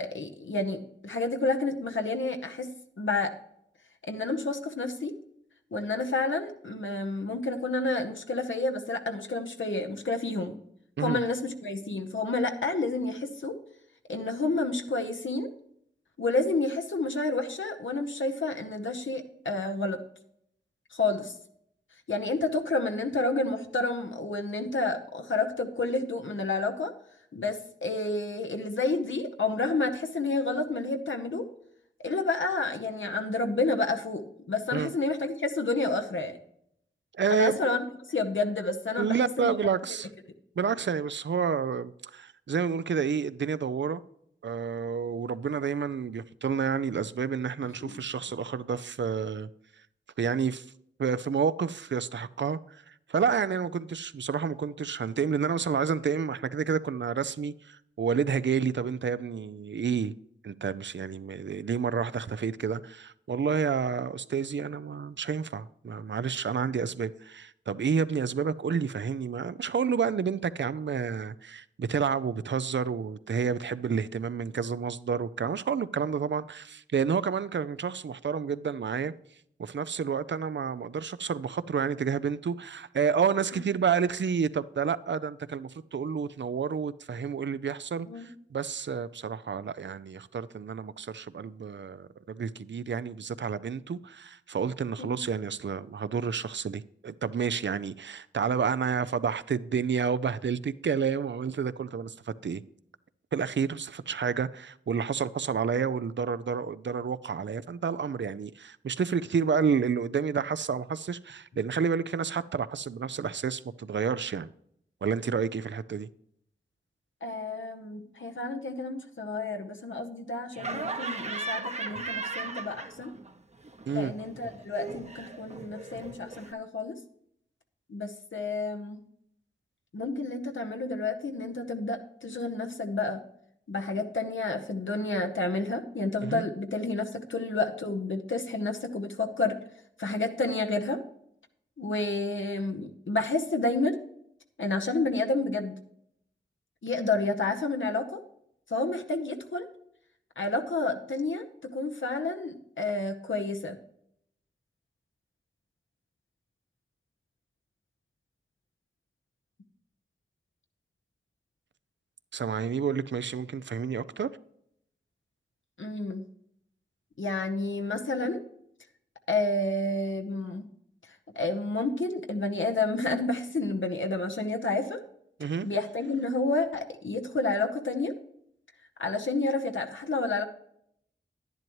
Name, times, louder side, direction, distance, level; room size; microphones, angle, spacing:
voice 1, 0.0-2.7 3.0-3.3 4.1-5.1 5.7-10.6 11.0-13.6 14.1-15.5 16.2-20.0 20.9-21.4 22.1-26.9 27.3-31.4 32.0-36.4 37.3-39.6 47.8-47.9 88.1-88.3 95.0-95.2 117.2-123.1 123.9-126.9 127.9-129.0 129.9-133.2 133.7-139.6 140.0-141.0 141.8-144.0 144.6-145.8 146.8-148.2 148.7-149.7 150.4-153.8 165.8-166.2 167.2-168.4 169.3-170.7 171.4-175.0 175.6-178.1 179.0-180.4, left 3 dB, 80° left, 1.0 m, -30 dB
voice 2, 37.1-37.6 39.0-40.1 40.6-44.0 44.4-49.5 50.2-50.7 51.0-60.2 60.4-79.1 79.6-102.6 103.3-114.5 115.0-116.1 123.9-124.1 136.2-136.5 162.3-164.3 175.4-175.7, right 6 dB, 70° right, 0.5 m, -30 dB
Laughter, 120.5-123.3 123.6-126.5, right 3 dB, 35° right, 0.8 m, -37 dB
10.5 x 10.5 x 3.1 m
wide cardioid pair, 45°, 20 cm